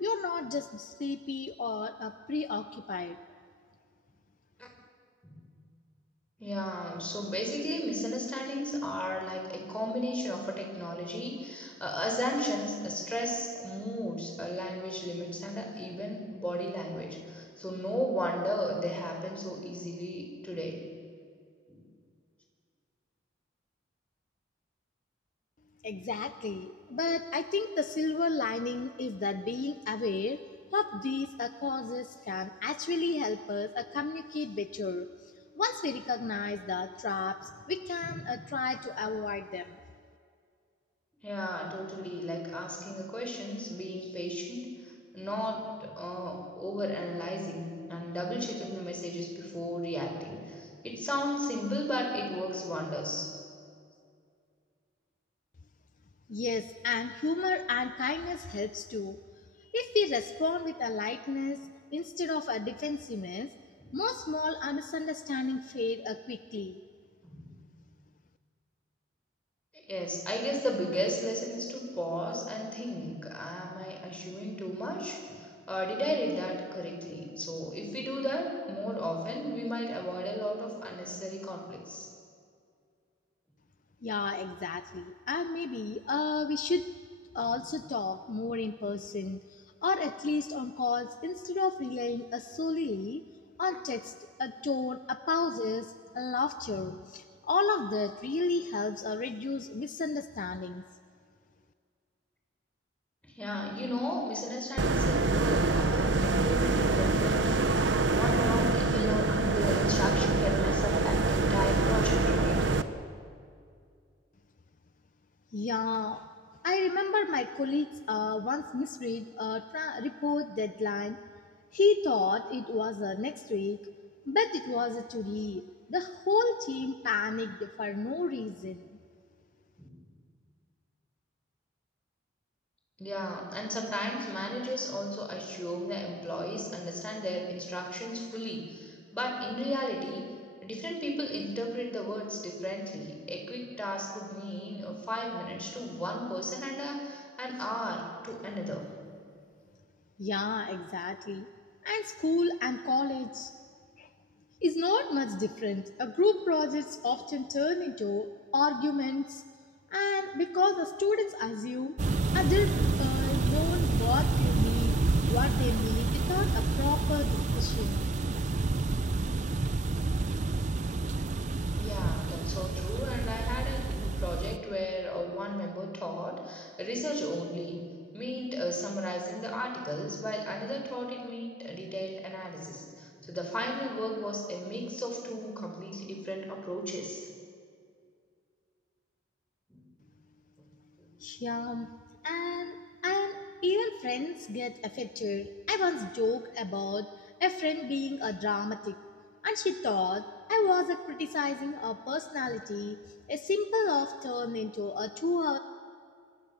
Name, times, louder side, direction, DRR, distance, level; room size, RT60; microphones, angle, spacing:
voice 1, 0.0-3.2 25.8-30.4 30.7-39.8 56.3-59.2 59.7-63.5 63.9-66.8 84.0-86.8 87.3-93.2 93.6-94.1 94.4-100.8 115.5-116.2 116.6-121.2 121.7-123.8 124.3-125.6 125.9-128.9 150.2-151.5 151.8-153.5 154.0-154.1 154.6-158.3 158.5-159.4 159.9-161.9 162.3-165.0 165.3-168.1 191.2-191.9 192.2-192.8 193.0-193.4 193.6-199.0 199.4-203.0 203.3-205.6, left 4 dB, 45° left, 11 dB, 0.5 m, -31 dB
voice 2, 6.4-20.8 21.7-21.8 38.0-38.2 41.2-53.3 63.8-64.0 67.2-67.5 69.7-82.1 103.2-112.7 129.8-130.0 133.0-140.2 140.6-148.9 171.8-177.8 178.1-187.3 189.7-189.8 191.0-191.1, equal, 5° left, 2 dB, 4.7 m, -35 dB
sound 1, 104.8-112.8, right 3 dB, 85° right, 1.1 m, -26 dB
sound 2, 162.0-174.6, right 2 dB, 40° right, 0.6 m, -29 dB
26.5 x 25.0 x 7.1 m, 2.2 s
head